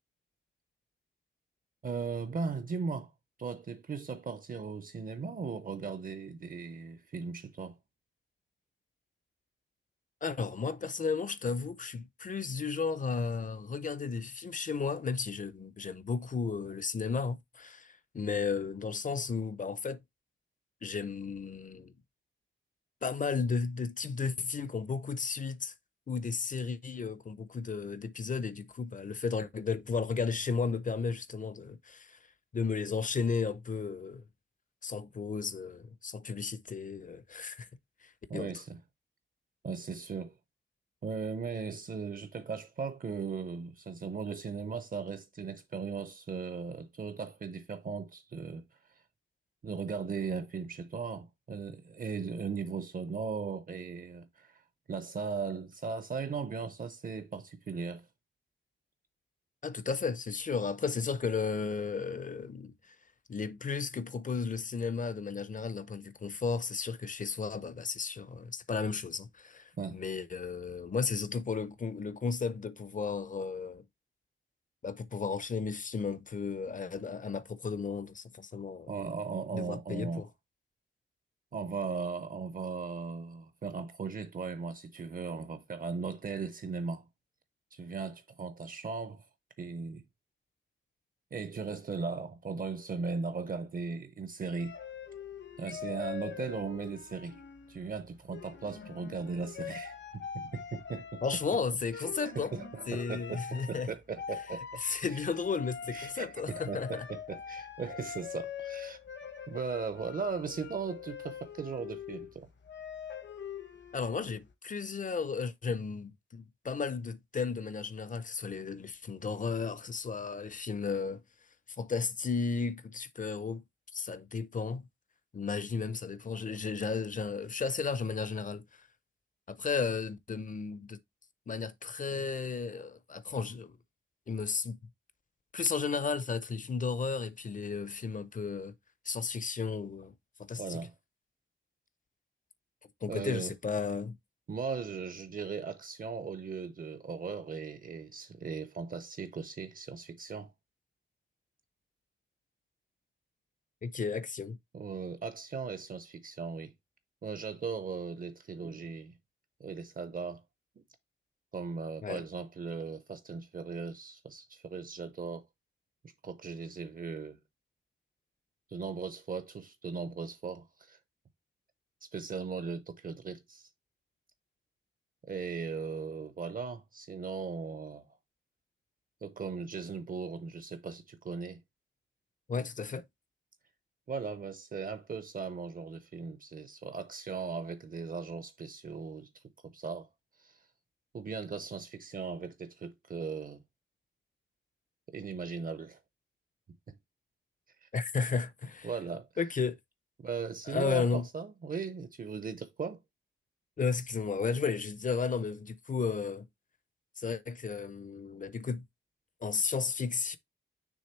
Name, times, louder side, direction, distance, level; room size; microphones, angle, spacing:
voice 1, 1.8-3.1 3.4-7.8 38.3-38.8 39.6-40.3 41.0-49.0 49.6-58.1 69.8-70.0 78.9-80.3 81.5-87.1 87.7-89.3 89.6-90.0 91.3-94.8 95.6-97.4 97.7-101.2 101.9-104.8 105.1-105.2 105.9-109.0 109.5-112.5 132.1-132.2 140.6-140.9 143.1-143.5 144.5-150.5 154.7-156.7 157.2-159.1 159.6-160.4 161.5-165.4 166.2-167.4 168.7-171.0 172.0-173.7 175.3-178.1 179.2-181.6 184.1-190.1 190.4-190.7 191.1-193.6 195.1-196.0 196.9-197.0 197.8-197.9 198.8-199.3 200.2-203.0, right 5 dB, 45° right, 0.6 m, -38 dB
voice 2, 10.2-20.0 20.8-21.9 23.0-25.7 26.1-32.2 32.5-34.2 34.8-37.7 38.0-38.5 59.6-62.9 63.3-73.8 74.8-78.9 79.5-80.3 101.2-102.5 102.9-103.9 104.8-107.1 113.9-121.2 121.8-123.6 123.9-124.9 125.3-128.6 129.5-131.0 131.5-133.7 134.3-134.8 135.5-138.7 139.0-140.1 140.5-140.8 143.0-144.2 153.8-154.6 162.0-162.2 182.5-183.0 197.9-198.9 199.4-199.8 200.7-201.3 203.8-206.5 207.2-208.8 209.4-210.4, left 5 dB, 40° left, 0.6 m, -34 dB
Saint Seans Sonata for Clarinet, 94.6-114.5, left 8 dB, 65° left, 1.0 m, -44 dB
6.3 x 3.5 x 4.4 m
wide cardioid pair, 175°, 20 cm